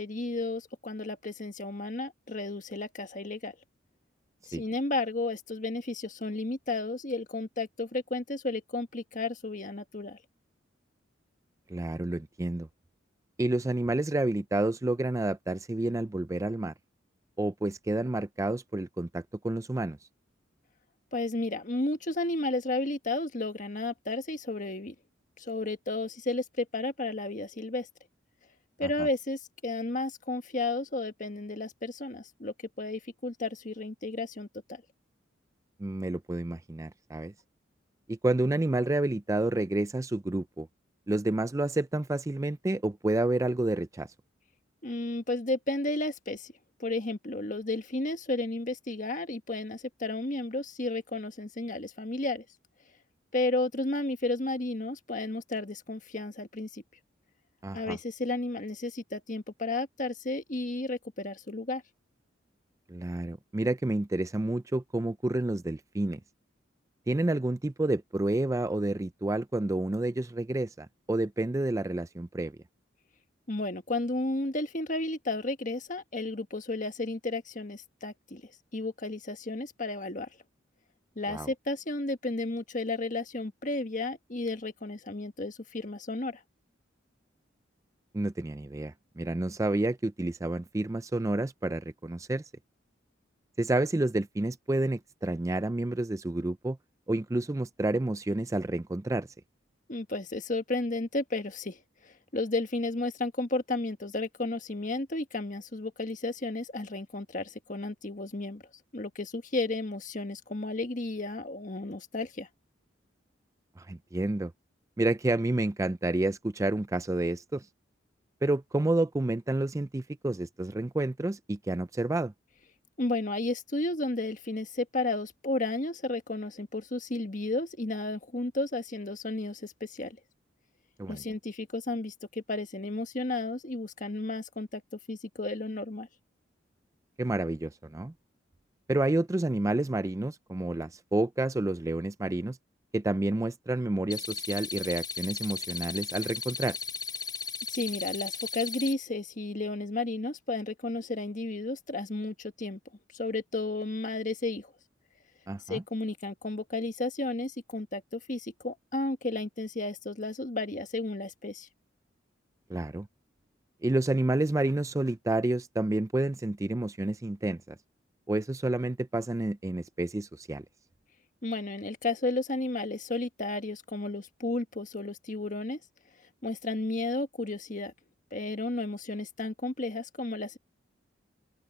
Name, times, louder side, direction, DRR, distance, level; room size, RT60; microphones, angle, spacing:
voice 1, 0.0-3.5 4.5-10.2 21.1-24.9 25.4-27.9 28.8-34.8 44.8-46.5 46.8-52.4 53.3-56.8 57.7-61.8 73.5-78.4 78.7-80.3 81.1-86.4 99.9-108.6 108.9-112.5 123.0-130.2 131.1-134.8 135.1-136.1 147.7-152.8 153.1-154.7 155.7-161.7 171.4-175.8 176.4-177.9 178.3-180.6, left 2 dB, 40° left, 1.5 m, -33 dB
voice 2, 11.7-12.7 13.4-16.7 17.4-20.0 35.8-37.3 38.1-40.7 41.1-44.1 57.6-58.0 62.9-66.2 67.1-72.6 81.3-81.5 88.1-92.4 93.6-96.8 97.1-99.3 113.8-114.5 115.0-117.7 118.4-122.3 131.0-131.2 137.2-138.1 138.9-142.6 142.9-146.8 155.5-155.8 162.7-163.1 163.8-167.8 168.3-170.6, right 2 dB, 15° right, 0.4 m, -29 dB
sound 1, 144.1-148.9, left 5 dB, 20° left, 1.9 m, -36 dB
open air
head